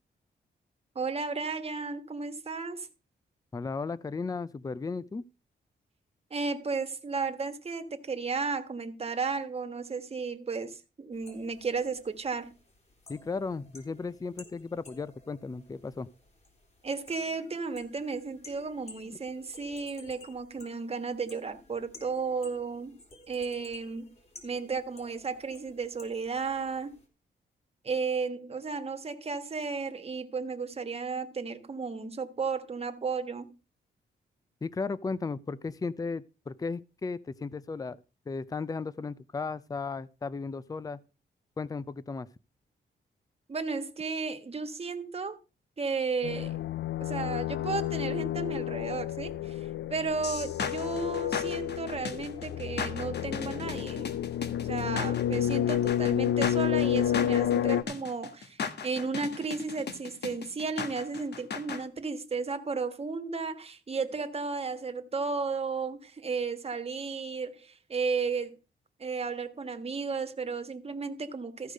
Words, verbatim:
Hola Brian, ¿cómo estás? Hola, hola Karina, súper bien, ¿y tú? Eh, pues la verdad es que te quería comentar algo, no sé si pues mm, me quieras escuchar. Sí, claro, yo siempre, siempre estoy aquí para apoyarte, cuéntame, ¿qué pasó? Es que últimamente me he sentido como muy sensible, como que me dan ganas de llorar por todo, eh, me entra como esa crisis de soledad, eh, o sea, no sé qué hacer y pues me gustaría tener como un soporte, un apoyo. Sí, claro, cuéntame, ¿por qué sientes, por qué es que te sientes sola? ¿Te están dejando sola en tu casa? ¿Estás viviendo sola? Cuéntame un poquito más. Bueno, es que yo siento que, o sea, yo puedo tener gente a mi alrededor, ¿sí? Pero yo siento realmente que no tengo a nadie. O sea, me siento totalmente sola y eso me hace entrar como en una crisis existencial y me hace sentir como una tristeza profunda y he tratado de hacer todo, eh, salir, eh, eh, hablar con amigos, pero simplemente como que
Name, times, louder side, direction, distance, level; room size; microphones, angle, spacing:
voice 1, 0.9-2.9 6.3-12.5 16.8-23.0 23.3-24.1 24.4-27.0 27.8-33.5 43.5-45.4 45.8-46.6 47.0-49.6 49.9-54.1 54.6-68.6 69.0-71.7, right 4 dB, 35° right, 1.4 m, -34 dB
voice 2, 3.5-5.2 13.1-16.1 34.6-41.0 41.6-42.3, left 4 dB, 20° left, 0.5 m, -35 dB
sound 1, 11.1-27.1, left 3 dB, 35° left, 3.6 m, -54 dB
sound 2, 46.2-57.8, left 11 dB, 90° left, 0.5 m, -30 dB
sound 3, 50.2-61.8, left 6 dB, 65° left, 1.4 m, -37 dB
14.5 x 4.9 x 6.5 m
wide cardioid pair, 120°, 18 cm